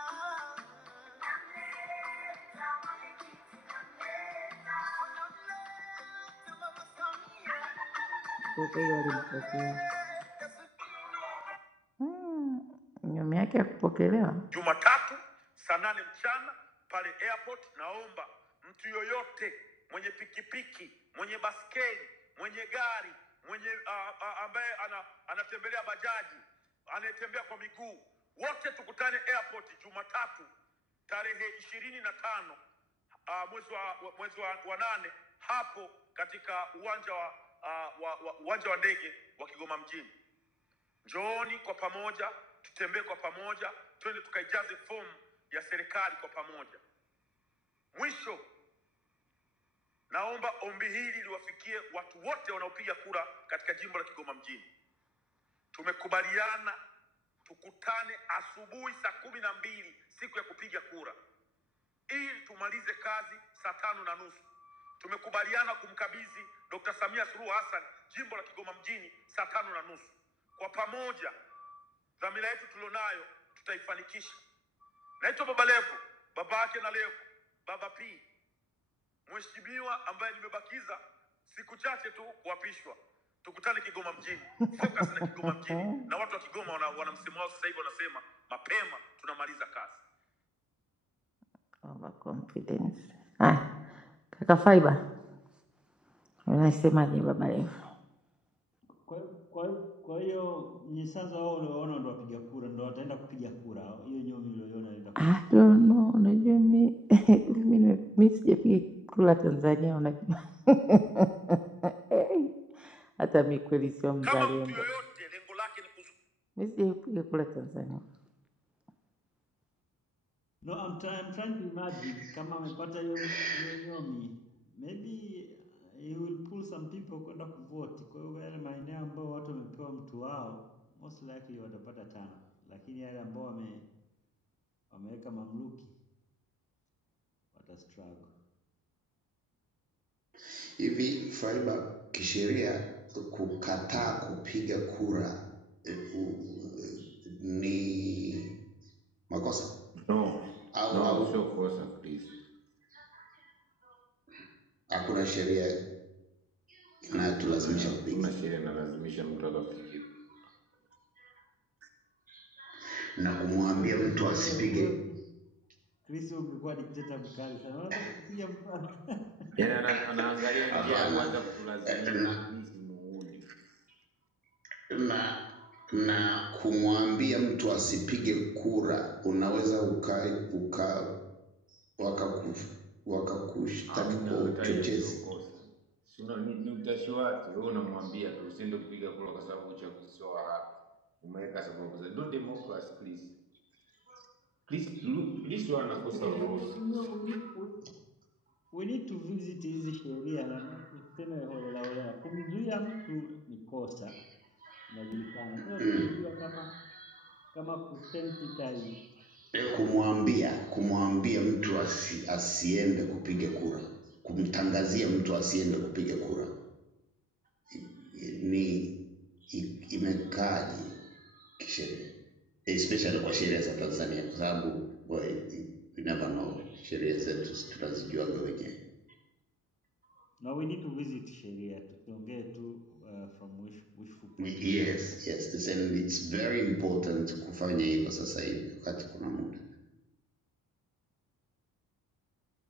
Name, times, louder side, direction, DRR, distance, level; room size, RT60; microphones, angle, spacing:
voice 1, 0.0-11.6 12.0-12.6 13.0-15.2 15.6-16.5 16.9-18.3 18.6-19.5 19.9-20.9 21.1-22.0 22.4-23.1 23.4-25.0 25.3-26.2 26.9-28.0 28.4-28.7 29.0-30.3 31.1-32.5 33.3-35.1 35.4-35.9 36.2-37.3 37.6-39.1 39.4-40.0 41.1-42.3 42.8-43.7 44.0-45.1 45.5-46.6 48.0-48.4 50.1-54.6 55.7-56.8 57.5-61.1 62.1-63.2 63.6-67.8 68.1-70.1 70.5-71.8 72.2-73.2 73.7-74.4 75.0-76.1 76.4-77.1 77.7-78.2 79.3-81.0 81.5-82.9 83.6-88.2 88.5-89.9 91.8-93.1 93.4-95.0 96.5-97.9 105.2-108.8 109.1-111.6 111.8-112.5 112.8-116.1 116.6-118.1, equal, 5° right, 10 dB, 0.5 m, -31 dB
voice 2, 99.1-105.3 120.6-124.4 124.7-130.6 130.9-132.4 132.7-133.8 134.9-135.7 137.7-138.2 163.7-165.2 166.1-169.5 196.1-197.7 198.7-204.1 204.9-206.7 207.5-209.0 230.4-234.7, left 2 dB, 20° left, 6 dB, 1.6 m, -40 dB
voice 3, 123.1-123.8 140.3-141.8 142.1-145.4 145.8-148.5 149.3-149.7 150.7-151.3 152.2-152.4 152.9-153.3 153.8-153.9 154.3-154.5 154.9-155.8 156.7-158.2 161.2-161.3 162.3-164.9 167.9-168.1 169.9-171.5 171.8-172.4 174.7-181.1 182.0-182.7 183.1-185.1 194.1-194.2 200.5-200.7 201.1-201.2 201.5-202.0 202.3-202.4 204.1-204.2 204.6-207.6 208.1-208.6 209.3-213.9 214.2-216.5 217.7-218.9 219.4-222.1 222.7-224.8 225.1-225.6 225.9-228.8 234.4-239.5, right 2 dB, 25° right, 1 dB, 3.3 m, -32 dB
voice 4, 149.9-150.6 150.9-152.4 157.1-160.1 160.4-160.5 169.6-172.2 172.5-173.7 183.9-185.7 186.1-190.7 191.2-193.3 194.2-194.3 194.7-197.4, right 5 dB, 40° right, 7 dB, 1.5 m, -35 dB
16.0 x 12.5 x 5.3 m, 0.92 s
cardioid pair, 125°, 36 cm